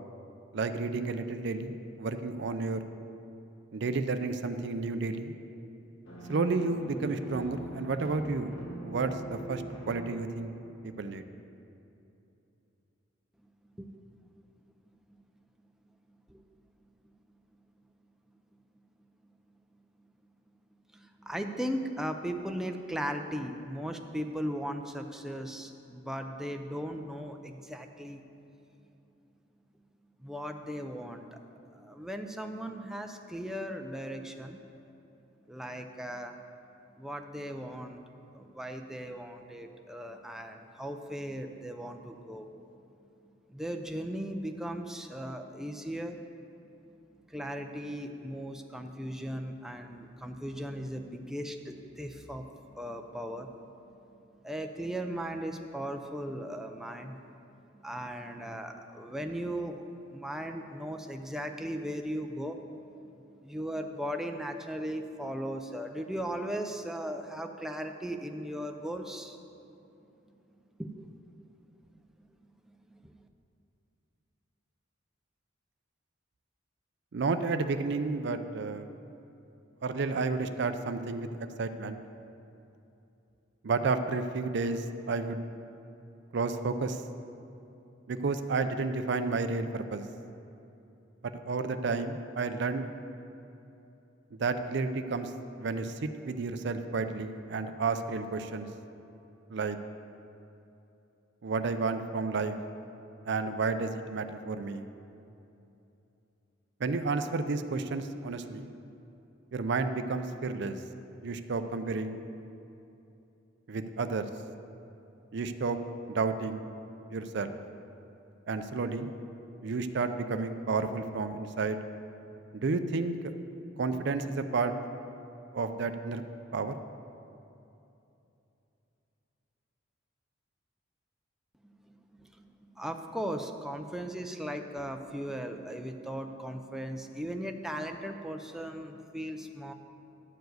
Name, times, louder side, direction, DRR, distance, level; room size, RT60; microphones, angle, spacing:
voice 1, 0.5-2.8 3.7-5.3 6.3-8.5 8.8-10.5 11.0-11.2 77.1-78.9 79.8-82.0 83.6-85.4 86.3-87.0 88.1-90.0 91.2-92.9 94.4-95.3 95.6-98.7 99.5-99.8 101.4-102.6 103.3-104.8 106.8-108.7 109.5-110.8 111.2-112.2 113.7-114.3 115.3-115.8 116.1-116.6 117.1-117.5 118.5-119.1 119.6-121.8 122.5-123.2 123.8-124.7 125.5-126.2 126.5-126.8, right 4 dB, 60° right, 9 dB, 0.5 m, -31 dB
sound 1, 6.0-10.7, right 1 dB, 85° left, 1.8 m, -42 dB
voice 2, 20.9-28.2 30.2-31.4 31.7-34.6 35.5-36.3 37.0-38.0 38.3-42.5 43.5-46.2 47.3-52.5 52.7-53.5 54.4-57.2 57.8-62.6 63.4-69.4 70.8-71.1 72.9-73.2 132.2-132.4 132.7-139.7, equal, ahead, 4 dB, 0.5 m, -37 dB
11.5 x 4.7 x 7.8 m, 2.8 s
head